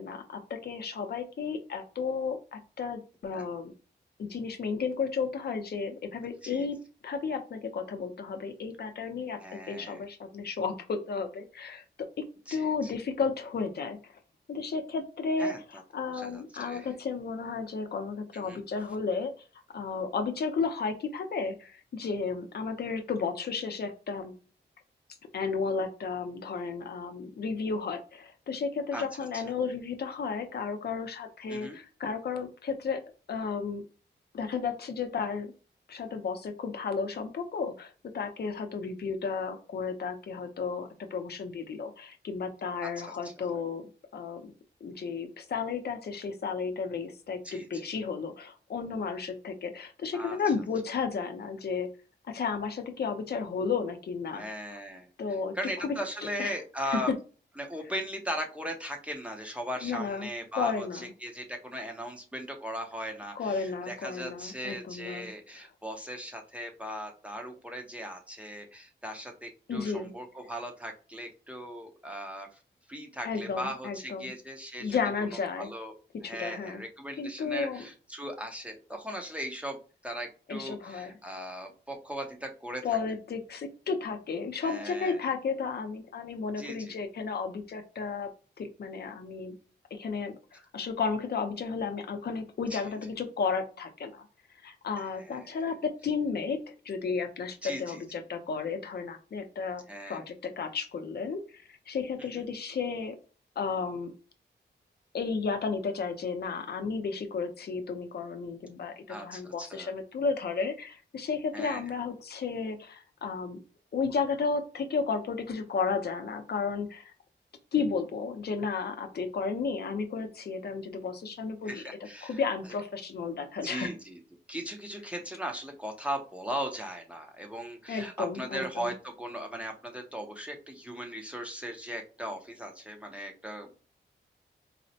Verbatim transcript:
না, আপনাকে সবাইকেই এত একটা আ জিনিস মেইনটেইন করে চলতে হয় যে এভাবে জি, জি। এইভাবেই আপনাকে কথা বলতে হবে। এই প্যাটার্নেই আপনাকে হ্যাঁ, সবার সামনে শো অফ হতে হবে। তো একটু জি, জি। ডিফিকাল্ট হয়ে যায়। কিন্তু সেক্ষেত্রে হ্যাঁ, তা তো বোঝা আম যাচ্ছে। আমার কাছে মনে হয় যে কর্মক্ষেত্রে হু, হু। অবিচার হলে আ অবিচারগুলো হয় কিভাবে? যে আমাদের তো বছর শেষে একটা অ্যানুয়াল একটা ধরেন আম রিভিউ হয়। তো সেক্ষেত্রে আচ্ছা, যখন আচ্ছা। অ্যানুয়াল রিভিউটা হয় কারো, কারো সাথে হু, হু। কারো, কারো ক্ষেত্রে আম দেখা যাচ্ছে যে তার সাথে বসের খুব ভালো সম্পর্ক। তো তাকে হয়তো রিভিউটা করে তাকে হয়তো একটা প্রমোশন দিয়ে দিল। কিংবা তার আচ্ছা, আচ্ছা। হয়তো আম যে সেলারিটা আছে সেই সেলারিটা রেইজটা একটু জি, জি। বেশি হলো অন্য মানুষের থেকে। তো সেক্ষেত্রে না আচ্ছা, আচ্ছা। বোঝা যায় না যে আচ্ছা আমার সাথে কি অবিচার হলো নাকি না? হ্যাঁ, তো কারণ একটু এটা খুবই তো আসলে আ মানে ওপেনলি তারা করে থাকেন না যে সবার না, সামনে বা করে না, হচ্ছে গিয়ে যে এটা কোনো অ্যানাউন্সমেন্ট ও করা হয় না। করে না, দেখা করে না, যাচ্ছে একদম যে না। বসের সাথে বা তার উপরে যে আছে তার সাথে একটু জি, সম্পর্ক ভালো থাকলে একটু আ ফ্রি থাকলে একদম, বা হচ্ছে একদম। গিয়ে যে সে যদি জানা কোনো যায় ভালো কিছুটা, হ্যাঁ, হ্যাঁ, হ্যাঁ। কিন্তু রিকমেন্ডেশন এর থ্রু আসে তখন আসলে এইসব তারা একটু এসব হয়। আ পক্ষপাতিতা করে থাকেন। পলিটিক্স একটু থাকে। সব জায়গায় হ্যাঁ, থাকে। তো আমি আমি মনে জি, করি জি। যে এখানে অবিচারটা ঠিক মানে আমি এখানে আসলে কর্মক্ষেত্রে অবিচার হলে আমি ওখানে ওই জি, জায়গাটাতে জি। কিছু করার থাকে না। আর তাছাড়া হ্যাঁ। আপনার টিমমেট যদি আপনার জি, সাথে জি, জি। অবিচারটা করে, ধরেন আপনি একটা হ্যাঁ। প্রজেক্টে কাজ করলেন, হু, সেক্ষেত্রে হু। যদি সে আম এই ইয়াটা নিতে চায় যে, "না, আমি বেশি করেছি, তুমি করোনি" কিংবা এটা আচ্ছা, ধরেন আচ্ছা। বসের সামনে তুলে ধরে, তো সেক্ষেত্রে হ্যাঁ, আমরা হচ্ছে আম ওই জায়গাটাও থেকেও কর্পোরেটে কিছু করা যায় না। কারণ কি বলবো? যে, "না, আপনি করেননি, আমি করেছি।" এটা আমি যদি বসের সামনে বলি, এটা খুবই হ্যাঁ। আনপ্রফেশনাল দেখা জি, যায়। জি, জি। কিছু, কিছু ক্ষেত্রে না আসলে কথা বলাও যায় না এবং একদম, আপনাদের একদম। হয়তো কোনো মানে আপনাদের তো অবশ্যই একটা হিউম্যান রিসোর্স এর যে একটা অফিস আছে মানে একটা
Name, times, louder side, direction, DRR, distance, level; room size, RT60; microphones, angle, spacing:
voice 1, 0.0-3.7 4.2-6.8 7.0-9.4 9.7-12.2 12.5-14.2 14.5-19.3 19.7-24.3 25.3-33.0 33.3-33.8 34.3-35.5 35.9-43.8 44.1-44.5 44.8-51.9 52.3-54.6 55.2-56.0 56.4-56.6 56.9-57.0 59.8-61.1 63.4-65.3 69.7-70.1 73.2-74.3 74.8-75.7 76.2-76.9 77.2-77.9 80.5-81.1 82.8-88.3 88.6-89.5 89.9-94.3 94.6-103.2 103.6-104.1 105.1-113.6 113.9-117.1 117.7-121.8 122.2-123.9 127.9-128.9, left 5 dB, 60° left, 6 dB, 0.6 m, -33 dB
voice 2, 9.4-10.0 12.5-12.9 15.4-15.6 16.1-16.9 18.3-18.6 28.9-29.0 29.3-29.4 31.5-31.8 42.8-43.5 47.4-47.8 50.1-50.4 54.3-55.1 55.5-57.1 57.6-72.5 72.9-75.0 75.6-75.9 76.2-79.8 80.0-82.9 84.6-85.2 86.6-86.9 92.7-92.8 95.0-95.6 97.6-98.0 99.9-100.2 102.2-102.4 109.1-109.9 111.5-111.8 121.7-122.4 123.6-124.2 124.5-133.8, equal, 5° right, 2 dB, 0.5 m, -38 dB
4.0 x 2.0 x 2.7 m, 0.36 s
wide cardioid pair, 150°, 19 cm